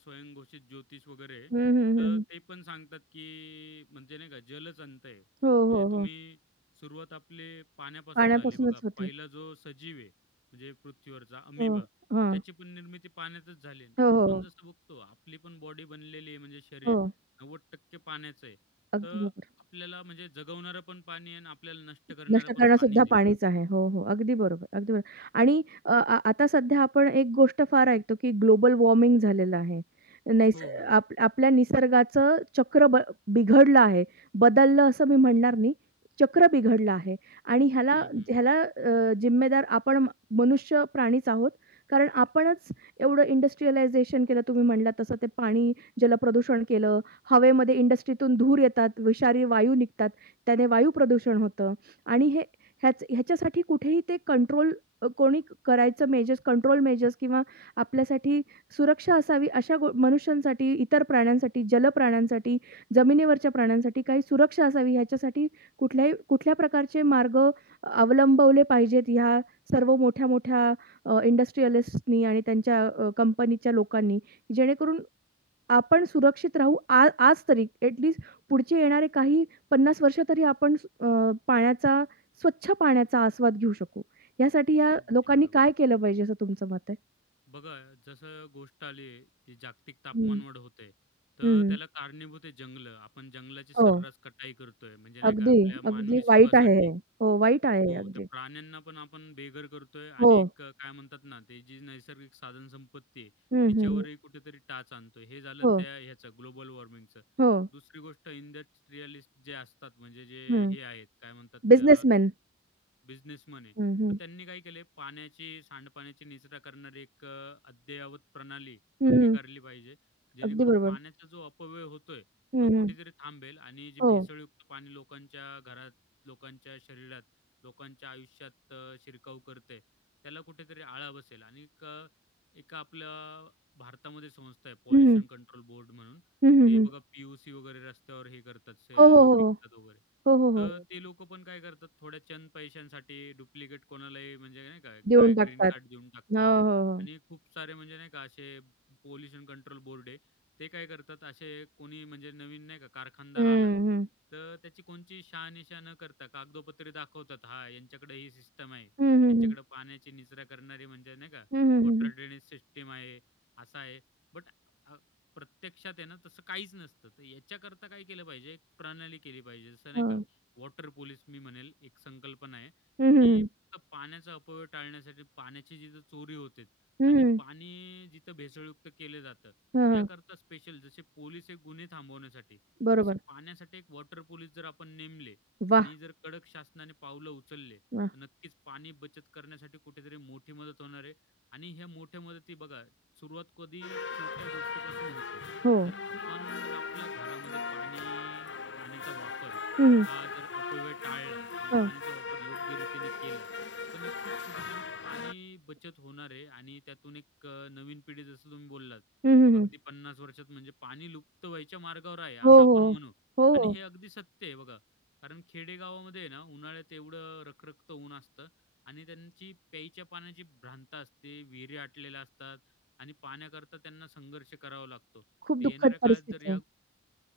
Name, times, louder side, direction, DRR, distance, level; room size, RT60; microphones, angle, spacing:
voice 1, 0.0-1.5 2.0-5.2 5.7-6.4 6.8-10.1 10.5-11.9 12.3-17.0 17.4-18.6 19.0-19.3 19.7-23.3 30.5-30.9 37.9-38.3 84.9-85.5 87.5-90.9 91.4-96.9 97.9-103.3 103.8-107.2 107.7-112.0 113.0-113.7 114.2-120.0 120.3-122.2 122.6-125.9 126.2-127.2 127.6-129.8 130.2-132.1 132.5-136.2 136.7-139.3 139.7-140.0 140.6-146.5 147.0-150.2 150.6-153.7 154.3-158.9 159.3-161.5 161.8-163.2 163.6-164.0 164.3-164.5 164.9-165.0 165.4-170.2 170.6-172.7 173.2-173.5 173.7-176.7 177.1-179.5 179.9-182.6 183.0-185.4 185.8-187.8 188.1-191.2 191.5-192.9 193.2-195.4 195.8-199.6 200.1-203.5 203.9-209.0 209.5-213.1 213.5-214.8 215.2-218.5 218.9-222.6 223.0-225.2 225.6-226.6, left 3 dB, 90° left, 6.1 m, -46 dB
voice 2, 1.5-2.2 5.4-6.1 8.2-9.1 11.6-11.8 12.1-12.4 14.0-14.4 16.9-17.1 18.9-19.3 22.3-29.8 30.3-34.1 34.3-35.7 36.2-41.5 41.9-42.6 43.0-52.5 52.8-58.4 58.7-65.5 65.8-67.5 67.8-69.4 69.7-70.8 71.0-75.1 75.7-79.5 79.7-82.1 82.4-83.8 84.4-87.0 90.1-90.4 91.4-91.8 93.8-94.0 95.2-98.3 100.2-100.5 103.5-104.0 105.6-105.8 107.4-107.7 110.5-110.8 111.6-112.3 113.8-114.2 119.0-119.4 120.4-121.0 122.5-122.9 124.0-124.3 134.9-135.2 136.4-136.9 139.0-139.6 140.3-140.7 145.1-145.7 146.3-147.1 153.4-154.1 159.0-159.5 161.5-162.1 170.0-170.2 173.0-173.5 177.0-177.4 179.7-180.1 182.8-183.2 185.6-185.9 187.9-188.1 195.6-195.9 199.8-200.1 201.7-201.9 209.2-209.7 212.4-213.0 213.4-213.7 225.5-226.2 226.5-226.6, right 2 dB, 50° right, 1.2 m, -22 dB
sound 1, 193.8-205.3, left 5 dB, 75° left, 1.0 m, -38 dB
open air
head